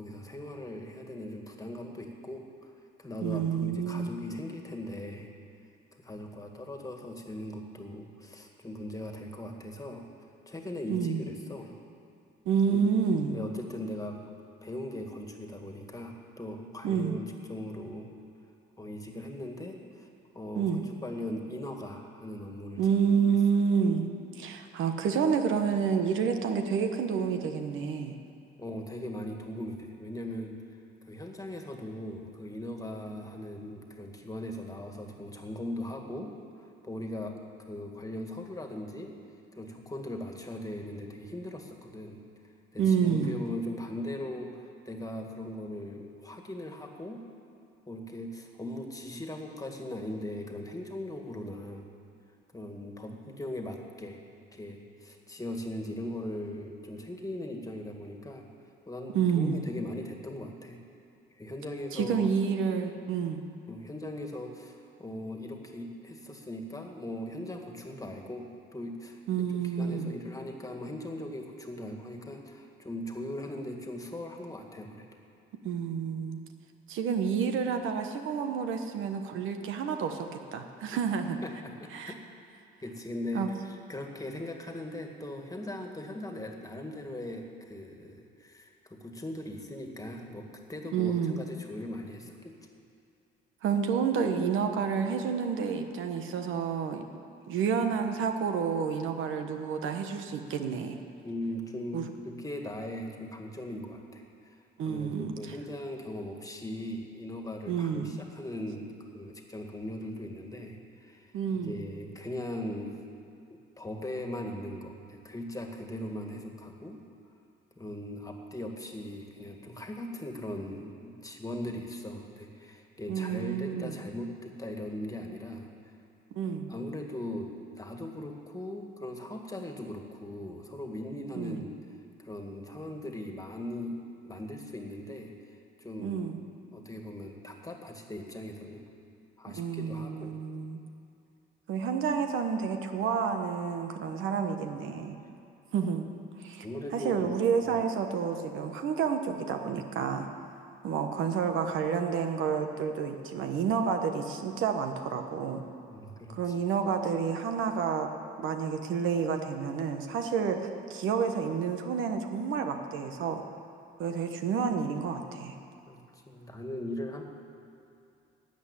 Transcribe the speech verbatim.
여기서 생활을 해야 되는 좀 부담감도 있고 나도 음. 앞으로 이제 가족이 생길 텐데 그 가족과 떨어져서 지내는 것도 좀 문제가 될 것 같아서 최근에 음. 이직을 했어. 음. 근데 어쨌든 내가 배운 게 건축이다 보니까 또 관련 음. 직종으로 어, 이직을 했는데 어, 음. 건축 관련 인허가 하는 업무를 진행하고 음. 있어. 아, 그 전에 그러면은 일을 했던 게 되게 큰 도움이 되겠네. 어, 되게 많이 도움이 돼. 왜냐면 그 현장에서도 그 인허가 하는 그런 기관에서 나와서 점검도 하고 뭐 우리가 그 관련 서류라든지 그런 조건들을 맞춰야 되는데 되게 힘들었었거든. 근데 지금 어떻게 보면 좀 반대로 내가 그런 거를 확인을 하고 뭐 이렇게 업무 지시라고까지는 아닌데 그런 행정적으로나 그런 법령에 맞게 이렇게 지어지는지 이런 거를 좀 챙기는 입장이다 보니까 뭐 난 도움이 음. 되게 많이 됐던 것 같아. 현장에서 지금 이 일을 음. 어, 현장에서 어, 이렇게 했었으니까 뭐 현장 고충도 알고 또 이쪽 기관에서 음. 일을 하니까 뭐 행정적인 고충도 알고 하니까 좀 조율하는데 좀 수월한 것 같아요. 그래도. 음. 지금 이 일을 하다가 시공 업무를 했으면 걸릴 게 하나도 없었겠다. 그치. 근데 어. 그렇게 생각하는데 또 현장 또 현장 나름대로의 그, 그 고충들이 있으니까 뭐 그때도 뭐 음. 마찬가지 조율을 많이 했었겠지. 그럼 조금 더 인허가를 해주는 데 입장에 있어서 유연한 사고로 인허가를 누구보다 해줄 수 있겠네. 음, 좀 그게 나의 좀 강점인 것 같아. 음. 그 현장 경험 없이 인허가를 음. 바로 시작하는 그 직장 동료들도 있는데 음. 이게 그냥 법에만 있는 거, 글자 그대로만 해석하고 그런 앞뒤 없이 그냥 좀 칼 같은 그런 직원들이 있어. 이게 잘 됐다 잘못됐다 이런 게 아니라 음. 아무래도 나도 그렇고 그런 사업자들도 그렇고 서로 윈윈하는 음. 그런 상황들이 많이 만들 수 있는데 좀 음. 어떻게 보면 답답하지 내 입장에서는 아쉽기도 음. 하고. 그 현장에서는 되게 좋아하는 그런 사람이겠네. 사실 우리 회사에서도 지금 환경 쪽이다 보니까 뭐 건설과 관련된 것들도 있지만 인허가들이 진짜 많더라고. 그런 인허가들이 하나가 만약에 딜레이가 되면은 사실 기업에서 입는 손해는 정말 막대해서 그게 되게 중요한 일인 것 같아. 그렇지. 나는 일을 한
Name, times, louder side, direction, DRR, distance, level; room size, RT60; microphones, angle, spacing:
voice 1, 0.0-2.5 3.0-5.3 6.0-10.1 10.5-11.8 12.7-12.8 13.3-14.2 14.6-18.1 18.8-20.1 20.3-22.8 23.1-23.3 28.6-30.6 31.0-36.3 36.8-37.3 37.7-39.1 39.5-42.2 42.7-47.2 47.9-51.9 52.5-54.2 54.5-58.5 58.9-60.8 61.4-62.3 63.7-69.2 69.7-75.1 81.4-81.5 81.8-82.2 82.8-92.5 101.2-104.6 104.8-113.0 113.5-117.0 117.8-125.7 126.7-127.5 127.8-131.7 132.2-134.0 134.2-135.3 135.8-136.2 136.7-138.9 139.4-140.3 146.6-147.3 147.6-147.8 155.9-156.6 165.9-167.2, left 1 dB, 15° left, 3 dB, 1.9 m, -39 dB
voice 2, 3.2-4.1 10.9-11.3 12.4-13.4 16.8-17.2 20.5-20.8 22.8-24.1 24.3-28.2 42.8-43.4 59.1-59.7 61.9-63.4 69.3-70.1 75.6-76.4 76.9-80.3 80.5-81.4 81.9-82.1 83.3-83.5 90.9-91.4 93.6-97.0 97.5-101.0 101.9-102.1 104.8-105.6 107.7-108.2 111.3-111.8 123.1-124.0 126.3-126.7 131.3-131.6 136.0-136.4 139.5-140.8 141.7-145.2 145.7-146.1 146.4-146.7 146.9-150.3 150.8-155.6 156.3-158.1 158.4-163.4 164.0-165.5, right 6 dB, 85° right, 6 dB, 1.2 m, -29 dB
13.0 x 8.1 x 9.8 m, 2.5 s
cardioid pair, 90°, 20 cm